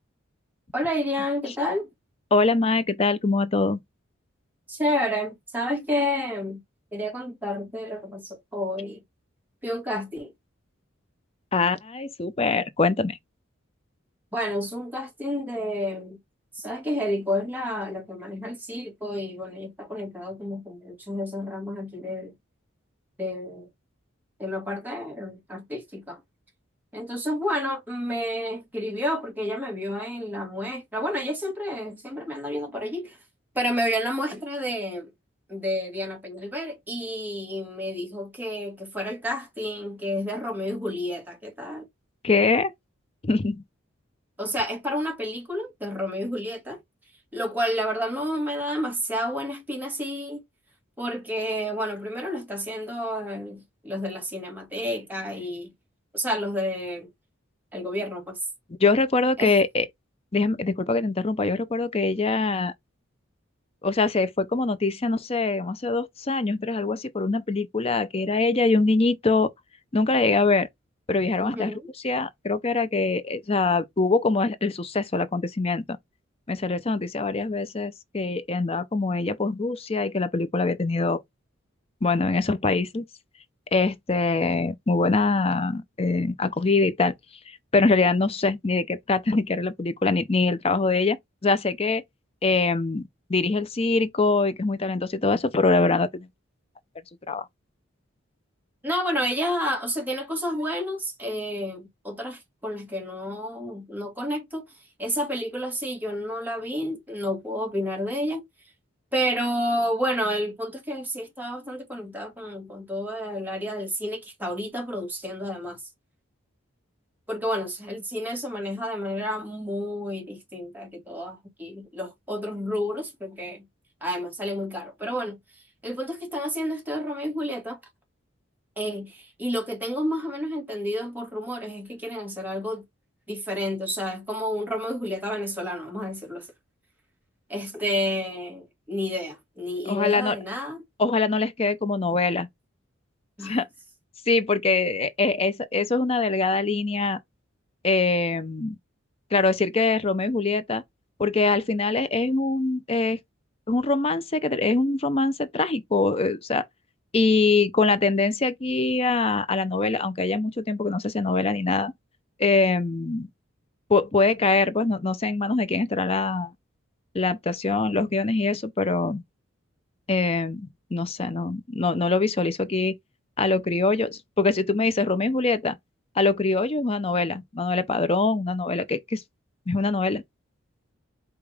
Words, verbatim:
Hola Irian, ¿qué tal? Hola Mae, ¿qué tal? ¿Cómo va todo? Chévere. ¿Sabes qué? Quería contarte lo que pasó hoy. Fui a un casting. Ay, súper, cuéntame. Bueno, es un casting de... ¿Sabes que Jericó es la, la que maneja el circo? Y bueno, ella está conectado como con muchas de esas ramas aquí de, de, de la parte artística. Entonces, bueno, me escribió porque ella me vio en la muestra. Bueno, ella siempre, siempre me anda viendo por allí, pero me vio en la muestra de, de Diana Peñalver y me dijo que, que fuera el casting, que es de Romeo y Julieta, ¿qué tal? ¿Qué? O sea, es para una película de Romeo y Julieta, lo cual la verdad no me da demasiada buena espina así, porque, bueno, primero lo está haciendo eh, los de la Cinemateca y, o sea, los de el gobierno, pues. Yo recuerdo Es, que, eh, déjame, disculpa que te interrumpa, yo recuerdo que ella, o sea, se fue como noticia, no sé, como hace dos años, tres, algo así, por una película que era ella y un niñito, nunca la llegué a ver, pero viajaron hasta ujú. Rusia, creo que era que, eh, o sea, hubo como el, el suceso, el acontecimiento. Me salió esa noticia varias veces que andaba como ella por Rusia y que la película había tenido bueno, en esos países, este, muy buena eh, acogida y tal, pero en realidad no sé ni de qué trata, ni qué era la película, ni, ni el trabajo de ella. O sea, sé que eh, dirige el circo y que es muy talentosa y todo eso, pero la verdad no tiene que ver su trabajo. No, bueno, ella, o sea, tiene cosas buenas, eh, otras con las que no, no conecto. Esa película sí, yo no la vi, no puedo opinar de ella, pero bueno, el punto es que sí está bastante conectado con, con todo el área del cine que está ahorita produciendo además. Porque bueno, el cine se maneja de manera muy distinta que todos aquí los otros rubros, porque además sale muy caro. Pero bueno, el punto es que están haciendo esto de Romeo y Julieta. Eh, y lo que tengo más o menos entendido por rumores es que quieren hacer algo diferente, o sea, es como un Romeo y Julieta venezolano, vamos a decirlo así. Este, ni idea, ni Ojalá idea no, de nada. ojalá no les quede como novela. O Ay, sea, sí, porque eh, eh, eso, eso es una delgada línea. eh, claro, decir que es Romeo y Julieta, porque al final es, es un, es un romance que tra- es un romance trágico, eh, o sea, y con la tendencia aquí a, a la novela, aunque haya mucho tiempo que no se hace novela ni nada, eh, pu- puede caer, pues no, no sé en manos de quién estará la, la adaptación, los guiones y eso, pero eh, no sé, no, no, no lo visualizo aquí a lo criollo, porque si tú me dices Romeo y Julieta, a lo criollo es una novela, una novela de Padrón, una novela que, que es, es una novela.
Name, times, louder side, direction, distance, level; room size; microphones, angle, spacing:
voice 1, 0.7-1.9 4.7-6.6 6.9-9.0 9.6-10.3 14.3-16.2 16.5-22.3 23.2-23.7 24.4-26.2 26.9-33.2 33.5-35.1 35.5-41.9 44.4-46.8 47.3-50.4 51.0-55.7 56.1-57.1 57.7-58.4 59.4-59.6 71.4-71.8 98.8-104.6 105.0-108.4 109.1-115.8 117.3-123.6 124.0-125.4 125.8-127.8 128.8-132.8 133.3-136.5 137.5-140.8 143.4-143.6, equal, 10° right, 2.1 m, -30 dB
voice 2, 2.3-3.8 11.5-13.2 42.2-42.7 43.2-43.6 58.8-59.9 60.3-62.7 63.8-69.5 69.9-70.7 71.1-71.8 72.0-76.0 76.5-81.2 82.0-83.0 83.7-87.1 87.5-92.0 92.4-93.0 93.3-96.3 97.3-97.4 139.9-140.4 141.0-142.5 143.4-143.7 144.3-147.2 147.8-148.8 149.3-150.8 151.2-153.2 153.7-156.6 157.1-161.9 162.4-163.3 163.9-166.5 167.1-169.2 170.1-173.0 173.4-175.8 176.2-179.2 179.7-180.2, left 3 dB, 30° left, 0.5 m, -23 dB
4.9 x 3.0 x 3.5 m
head